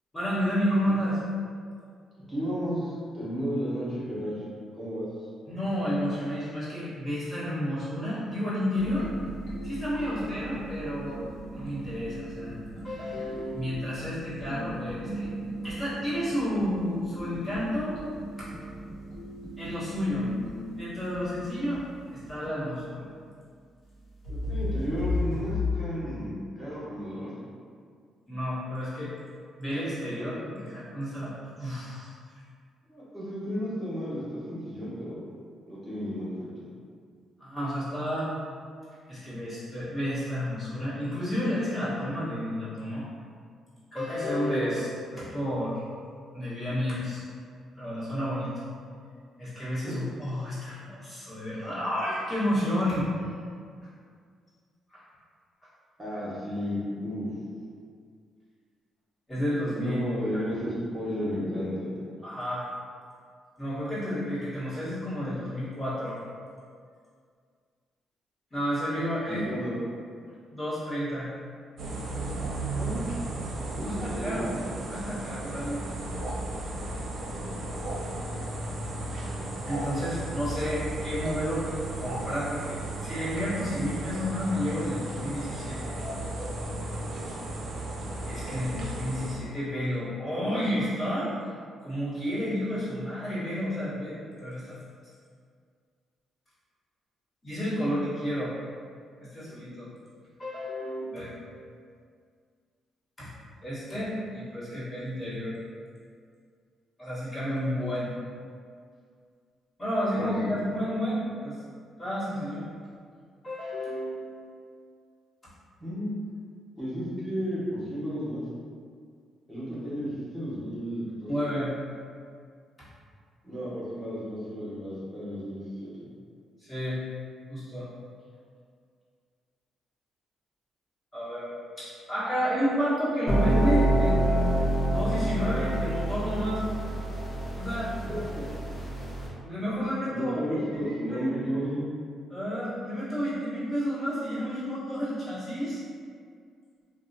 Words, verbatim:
Hola, mi Dani, ¿cómo andas? Aquí vamos, terminando la noche, carnal. ¿Cómo vas? No, emocionadísimo. Es que ve esta hermosura. Digo, el interior sí está muy austero, pero no me interesa. O sea, mientras sea este carro, este, está, tiene su, su encanto en lo suyo. Dentro de lo sencillo está la hermosura. El interior no es tan caro como lo demás, ¿eh? No, pero es que ve el exterior. Deja, ¿dónde está la foto? Uf. Ah, pues el interior no está mal, está sencillón, pero no tiene ningún defecto. Ah, o sea, está. Es que ve, este- ve esta hermosura. Inclusive ya viste la toma de donde la tomó. Creo que sé dónde es. Es por donde vi a mi ex. Pero la zona bonito. Es que ves eso. Oh, está hermoso, de verdad. ¡Ay, qué emoción! Ah, sí, uff. Es del dos mil. No, el, ese spoiler me encanta. Ajá. No, creo que te- el que te mostré es como del dos mil cuatro. No, ese amigo. ¿De Eh, cuándo? doscientos treinta. No está caro. No está caro, realmente. Entonces, no sé qué modelo comprar. Porque si le invierto cien mil pesos más, me llevo el del dos mil diecisiete. Es que en el dos mil diecisiete veo, ¡ay! Está como quiere el hijo de su madre, veo, o sea, ve, a ver esta foto. esta foto. Y es el color que quiero, este azulito. Ve, este, y pues que ve el interior. O sea, sí cambia un buen. Bueno, así como Ah, que sí. digas un buen, un buen, pues está sencillo. Mm, pues es que por cien varos más. ¿El otro qué año dijiste? ¿dos mil catorce? Nueve, No, por cien varos más solo vas a sacar el dos mil diecisiete. sí, justo. A ver. Acá hay un vato que lo vende en doscientos diecinueve el motor nomás. O sea, a lo mejor le A lo meto mejor es veinte por mil su pesos. nombre, Jordi. Ah, le meto veinte mil pesos más y ya me llevo todo el chasis.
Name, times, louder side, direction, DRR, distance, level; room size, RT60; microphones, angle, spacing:
voice 1, 0.1-1.2 5.5-9.1 9.6-11.2 11.5-12.6 12.8-15.3 15.6-18.0 18.4-18.5 19.6-20.3 20.8-21.8 22.1-23.1 28.3-29.1 29.6-32.1 37.4-38.3 39.1-43.0 43.9-45.8 46.3-47.2 47.7-48.5 49.4-53.3 54.9-55.0 59.3-60.0 60.3-60.5 62.2-62.7 63.6-66.2 68.5-69.5 70.5-71.3 73.8-75.8 79.6-81.7 82.0-85.9 88.2-91.3 91.8-94.8 97.4-98.5 99.2-99.9 100.4-101.3 103.2-103.3 103.6-105.6 107.0-108.1 109.8-111.6 112.0-112.7 113.4-114.4 121.3-121.8 126.6-127.0 127.5-127.9 131.1-131.5 131.8-134.5 134.8-136.6 137.5-138.0 139.4-141.2 142.3-145.8, equal, 25° left, -11 dB, 1.2 m, -31 dB
voice 2, 2.3-4.4 4.7-5.1 24.3-27.4 32.9-35.3 35.7-36.5 49.9-50.0 56.0-57.3 59.7-61.9 69.2-69.8 72.7-73.0 73.7-74.4 110.1-110.6 115.8-116.2 116.8-118.4 119.5-121.5 123.4-125.9 138.1-138.4 140.1-141.8, equal, 20° right, -9 dB, 1.0 m, -33 dB
sound 1, 8.8-22.5 24.2-25.6, left 1 dB, 65° left, 0.7 m, -37 dB
sound 2, 71.8-89.4, right 2 dB, 60° right, 0.5 m, -35 dB
sound 3, 133.3-139.3, right 1 dB, ahead, 0.8 m, -27 dB
2.8 x 2.1 x 2.7 m, 2.1 s
cardioid pair, 90°, 0 cm